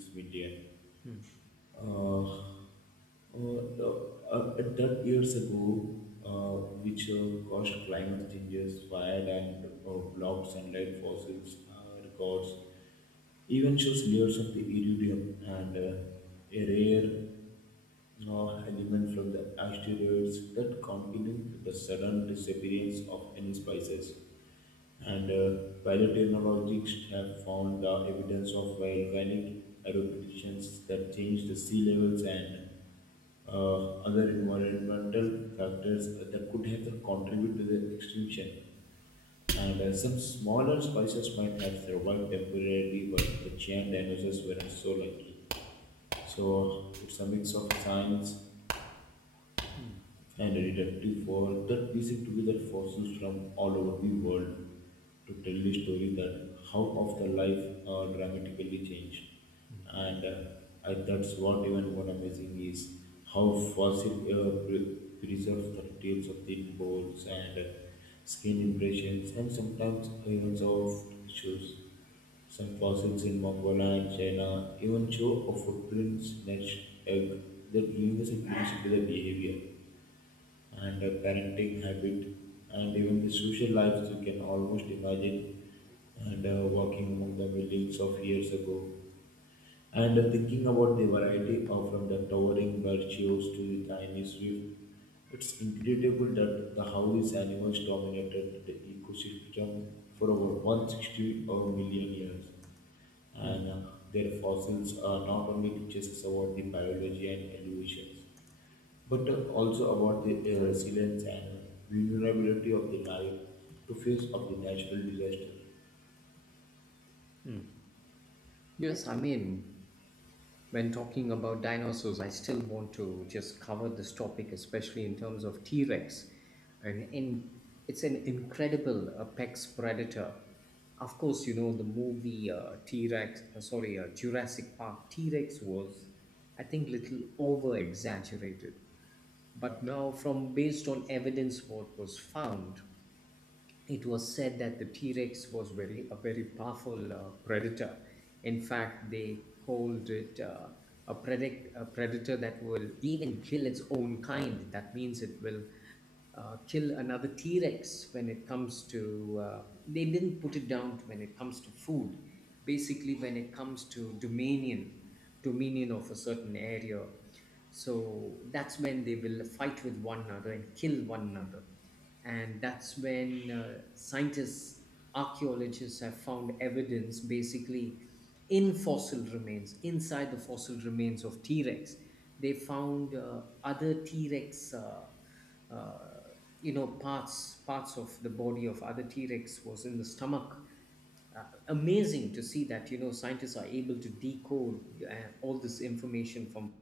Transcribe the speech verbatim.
media. Uh, uh, uh, that years ago, uh, which uh, caused climate changes, fire and uh, blocked sunlight fossils uh, records, even shows layers of the iridium and uh, a rare uh, element from the asteroids that continue the sudden disappearance of any species. And uh, paleontologists have found the evidence of volcanic eruptions that change the sea levels and uh, other environmental factors that could have contributed to the extinction. And uh, some smaller species might have survived temporarily, but the giant dinosaurs weren't so lucky. So it's a mix of science and a detective for that piecing together fossils from all over the world to tell the story that how of the life uh, dramatically changed. And uh, I, that's what even more amazing is how fossil uh, pre- preserves the details of the bones and uh, skin impressions and sometimes even of shoes. Some fossils in Mongolia and China even show a footprints next egg that giving us a glimpse into the behavior and uh, parenting habit and even the social lives you can almost imagine and uh, walking among the millions of years ago and uh, thinking about the variety of from the towering virtues to the tiny swift. It's incredible that the how these animals dominated the ecosystem for over one hundred sixty or million years and uh, their fossils are not only teaches us about the biology and evolutions but uh, also about the uh, resilience and vulnerability of the life to face of the natural disaster. Yes, I mean, when talking about dinosaurs, I still want to just cover this topic, especially in terms of T Rex. And in, it's an incredible apex predator. Of course, you know, the movie uh, T Rex, uh, sorry, uh, Jurassic Park, T Rex was, I think, little over exaggerated. But now, from based on evidence, what was found, it was said that the T-Rex was very a very powerful uh, predator. In fact, they called it uh, a, predict, a predator that will even kill its own kind. That means it will uh, kill another T-Rex when it comes to. Uh, they didn't put it down to when it comes to food. Basically, when it comes to dominion, dominion of a certain area. So that's when they will fight with one another and kill one another, and that's when uh, scientists, archaeologists have found evidence basically in fossil remains, inside the fossil remains of T-Rex. They found uh, other T-Rex uh, uh, you know parts parts of the body of other T-Rex was in the stomach. Uh, amazing to see that you know scientists are able to decode uh, all this information from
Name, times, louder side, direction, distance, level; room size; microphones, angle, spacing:
voice 1, 0.1-0.5 1.8-2.4 3.3-3.9 4.2-5.8 6.2-9.5 9.8-11.4 11.7-12.4 13.5-15.9 16.5-17.1 18.2-20.3 20.6-24.0 25.0-25.5 25.8-29.4 29.8-30.6 30.9-32.6 33.5-37.8 38.1-38.5 39.5-43.2 43.7-45.1 46.4-46.7 47.2-48.2 50.4-54.5 55.4-56.3 56.6-57.5 57.9-59.1 59.9-60.4 60.8-62.8 63.3-64.8 65.2-65.6 66.0-66.2 66.5-67.7 68.4-70.9 71.3-71.7 72.6-75.4 75.7-76.8 77.1-77.3 77.7-79.5 80.7-82.1 82.7-85.4 86.2-88.8 89.9-94.5 95.6-98.4 98.9-99.2 99.5-99.8 100.2-102.4 103.3-103.8 104.1-108.0 109.1-111.6 111.9-113.3 114.0-115.3, left 1 dB, 40° left, 1.4 m, -32 dB
sound 1, 38.7-44.1 44.6-45.2 45.4-45.7 46.1-46.5 46.9-47.3 47.7-47.9 48.1-48.2 48.7-49.0 49.6-49.8, right 3 dB, 50° right, 1.1 m, -41 dB
voice 2, 118.8-119.7 120.7-126.3 126.8-127.5 127.9-130.4 131.0-136.0 136.6-138.8 139.5-142.8 143.9-148.1 148.4-150.8 151.1-156.0 156.3-162.2 162.6-164.9 165.4-167.1 167.7-171.6 172.2-174.7 175.1-178.0 178.5-181.9 182.4-185.1 185.7-186.3 186.6-190.6 191.3-196.7, equal, ahead, 0.5 m, -37 dB
9.7 x 6.7 x 8.9 m
head